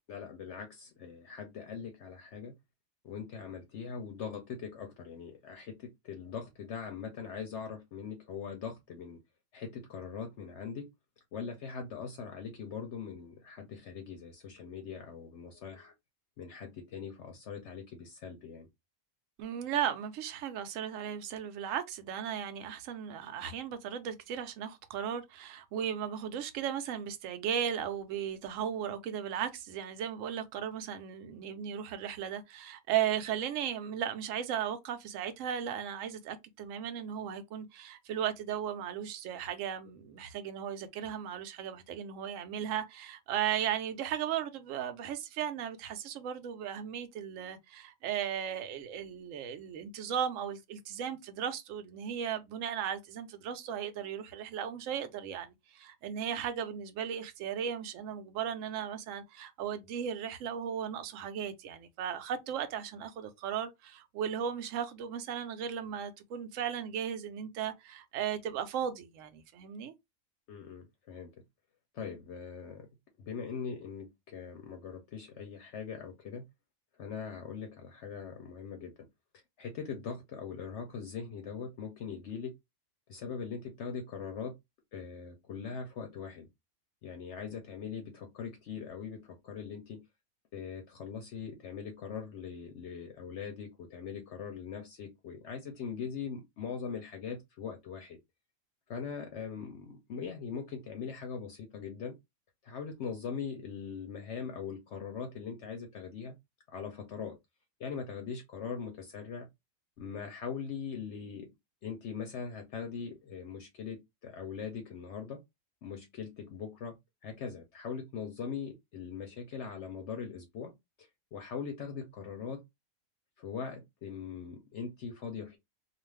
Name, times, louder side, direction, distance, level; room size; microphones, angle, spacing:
voice 1, 0.1-2.5 3.0-9.2 9.5-10.9 11.3-15.9 16.4-18.7 70.5-71.3 71.9-72.9 73.2-76.4 77.0-79.1 79.6-82.5 83.1-84.5 84.9-86.5 87.0-90.0 90.5-98.2 98.9-102.2 102.6-106.3 106.7-107.4 107.8-109.5 110.0-111.5 111.8-115.4 115.8-116.9 117.2-120.7 121.0-122.6 123.4-125.6, left 6 dB, 65° left, 0.8 m, -41 dB
voice 2, 19.4-69.9, right 9 dB, 75° right, 0.9 m, -36 dB
2.4 x 2.4 x 3.2 m
omnidirectional pair, 1.4 m